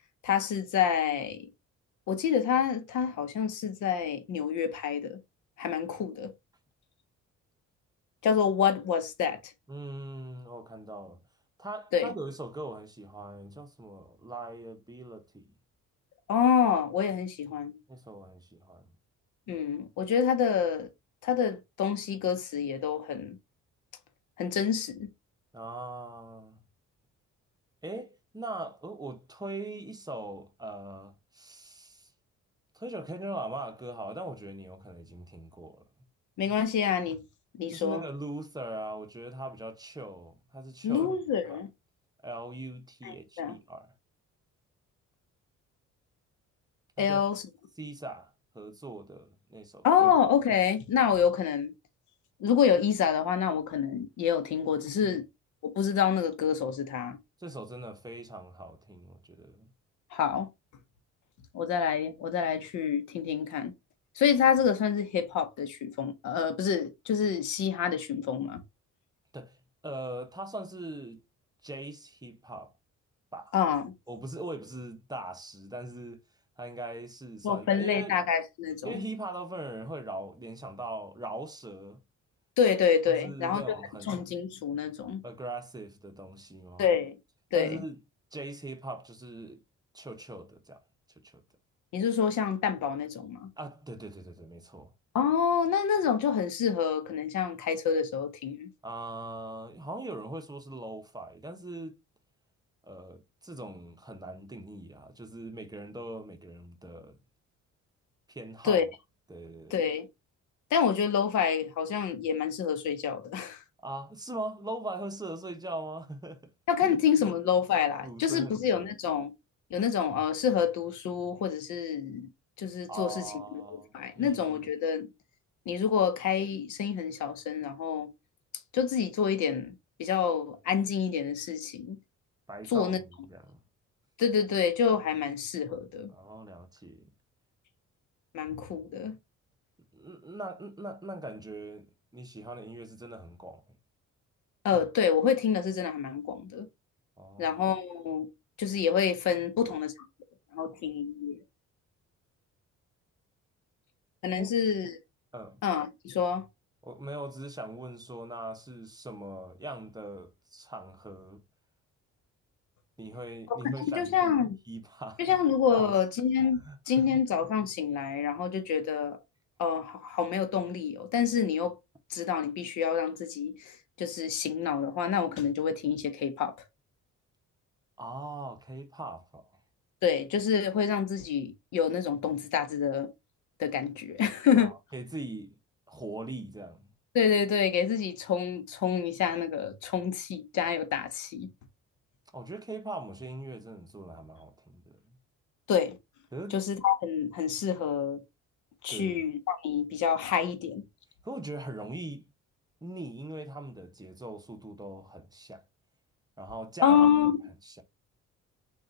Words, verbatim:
它是在，我记得它它好像是在纽约拍的，还蛮酷的，叫做 What Was That？ 嗯，我看到了，他他有一首歌我很喜欢，叫什么 Liability。哦，我也很喜欢那首，我很喜欢。嗯，我觉得他的他的东西歌词也都很很真实啊。哎，那我我推一首呃，推一首 Kendrick Lamar 的歌好，但我觉得你有可能已经听过了。没关系啊，你你说那个 Loser 啊，我觉得他比较 chill， 他是 chill Loser，L U T H E R。L C S A 合作的那首哦 ，OK， 那我有可能如果有 E S A 的话，那我可能也有听过，只是我不知道那个歌手是他。这首真的非常好听，我觉得。好，我再来，我再来去听听看。所以他这个算是 hip hop 的曲风，呃，不是，就是嘻哈的曲风吗？对，呃，他算是 Jazz hip hop 吧。嗯，我不是，我也不是大师，但是。它应该是我分类大概是那种，因为 hip hop 大部分人会饶联想到饶舌，对对对，然后就很重金属那种 aggressive 的东西吗？对对，但是 Jazz hip hop 就是chill chill 的这样chill chill 的。你是说像蛋堡那种吗？啊，对对对对对，没错。哦，那那种就很适合，可能像开车的时候听。啊、呃，好像有人会说是 lo-fi， 但是。呃，这种很难定义啊，就是每个人都有每个人的偏好。对对 对, 对，但我觉得 lo-fi 好像也蛮适合睡觉的。啊，是吗 ？lo-fi 会适合睡觉吗？要看听什么 lo-fi 啦，就是不是有那种有那种呃适合读书或者是就是做事情的 lo-fi、哦、那种，我觉得你如果开声音很小声，然后就自己做一点比较安静一点的事情。做那种，对对对，就还蛮适合的。哦，了解，蛮酷的。那那那感觉你喜欢的音乐是真的很广。呃，对，我会听的是真的还蛮广的。哦。然后就是也会分不同的场合，然后听音乐。可能是，嗯嗯，你说。我没有，只是想问说，那是什么样的场合？你会，你会就像就像如果今天今天早上醒来，然后就觉得呃好好没有动力哦，但是你又知道你必须要让自己就是醒脑的话，那我可能就会听一些 K-pop。哦 ，K-pop。对，就是会让自己有那种动次打次的的感觉，哦、给自己活力这样。对对对，给自己冲冲一下那个充气，加油打气。我觉得 K-pop 某些音乐真的做的还蛮好听的。对，是就是它很很适合去让你比较嗨一点。可我觉得很容易腻，因为他们的节奏速度都很像，然后架构也很像。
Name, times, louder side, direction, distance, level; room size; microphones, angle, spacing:
voice 1, 0.2-1.5 2.1-5.2 5.6-6.3 8.2-9.4 11.9-12.1 16.3-17.8 19.5-20.9 21.2-23.4 24.4-25.1 36.4-37.2 37.5-38.0 40.8-41.7 43.0-43.5 47.0-47.4 49.8-51.7 52.4-55.2 55.6-57.2 60.1-60.5 61.5-63.7 64.2-68.6 73.5-73.9 77.4-79.0 82.6-83.8 84.1-85.2 86.8-87.2 87.5-87.8 91.9-93.5 95.1-98.7 108.6-108.8 109.7-110.1 110.7-113.6 116.7-119.3 119.7-122.3 122.6-123.2 123.9-125.1 125.7-128.1 128.7-129.7 130.0-132.0 132.7-133.0 134.2-136.1 138.3-139.2 144.6-146.7 147.4-148.3 148.6-149.9 150.5-151.4 154.2-155.0 155.6-156.4 163.6-164.6 165.2-169.2 169.6-171.8 172.1-176.5 180.0-183.1 183.6-184.7 187.1-191.5 195.7-196.0 196.5-198.2 198.8-200.8 206.8-207.3, left 8 dB, 75° left, 0.8 m, -27 dB
voice 2, 9.7-11.2 11.6-15.5 17.9-18.9 25.5-26.6 27.8-32.1 32.7-35.8 37.7-41.1 41.4-41.6 42.2-43.9 47.0-47.2 47.8-49.8 55.0-55.2 57.4-59.7 69.3-69.6 69.8-71.2 71.6-72.7 73.3-73.5 74.1-76.2 76.6-78.2 78.8-82.0 83.1-84.3 85.2-86.8 87.5-88.0 88.3-89.6 89.9-90.8 91.2-91.4 93.6-94.9 98.8-102.0 102.9-107.2 108.3-108.9 109.3-109.8 113.8-116.5 116.8-117.3 118.0-118.9 122.9-124.7 132.5-133.6 136.1-137.1 139.9-143.6 147.2-147.6 154.3-154.5 155.3-155.6 156.8-161.4 163.0-164.4 164.7-165.2 165.7-166.0 166.6-167.0 178.0-179.4 184.6-185.6 185.9-186.9 192.3-195.2 196.3-196.6 198.9-199.2 201.2-202.3 202.8-205.6 206.4-207.0 207.6-207.8, right 2 dB, 15° right, 0.8 m, -41 dB
3.8 x 2.4 x 3.8 m
cardioid pair, 90°, 30 cm